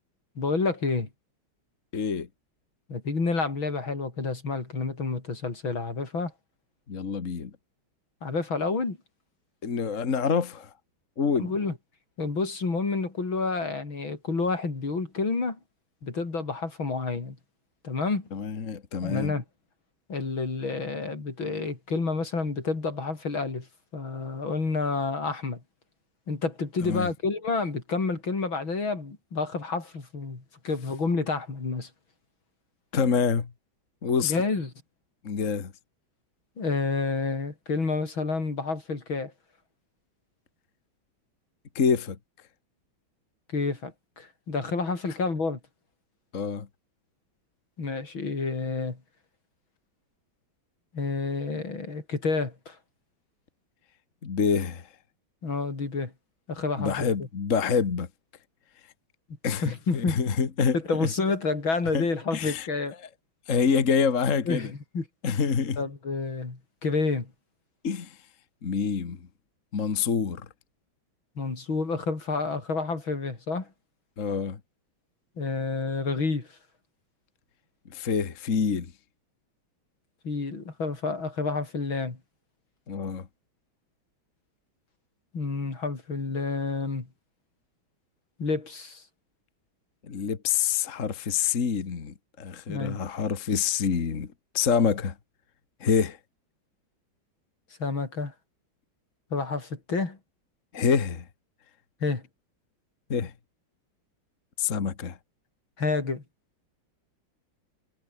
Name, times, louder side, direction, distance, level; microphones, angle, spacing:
voice 1, 0.4-1.1 2.9-6.3 8.2-9.0 11.4-11.8 12.2-15.6 16.0-17.4 17.8-18.3 19.0-19.4 20.1-23.7 23.9-25.6 26.3-31.9 34.2-34.7 36.6-39.3 43.5-45.6 47.8-49.0 50.9-52.8 55.4-56.1 56.5-57.1 59.6-60.2 60.7-62.9 64.5-65.0 65.8-67.3 71.4-73.7 75.4-76.5 80.2-82.2 85.3-87.1 88.4-89.0 92.7-93.0 97.8-98.3 99.3-100.2 102.0-102.2 105.8-106.2, left 4 dB, 80° left, 5.2 m, -29 dB
voice 2, 1.9-2.3 6.9-7.5 9.6-10.7 11.2-11.5 18.3-19.3 26.8-27.1 32.9-33.5 34.0-34.4 35.2-35.7 41.8-42.2 46.3-46.7 54.2-54.9 56.8-58.1 59.4-59.6 59.9-61.1 61.9-62.1 62.3-62.7 63.5-64.7 65.2-65.8 67.8-68.2 68.6-69.2 69.7-70.4 74.2-74.6 77.9-78.9 82.9-83.3 90.0-94.3 94.5-95.2 95.8-96.2 100.7-101.3 103.1-103.3 104.6-105.2, left 6 dB, 40° left, 2.0 m, -26 dB
omnidirectional pair, 2.2 m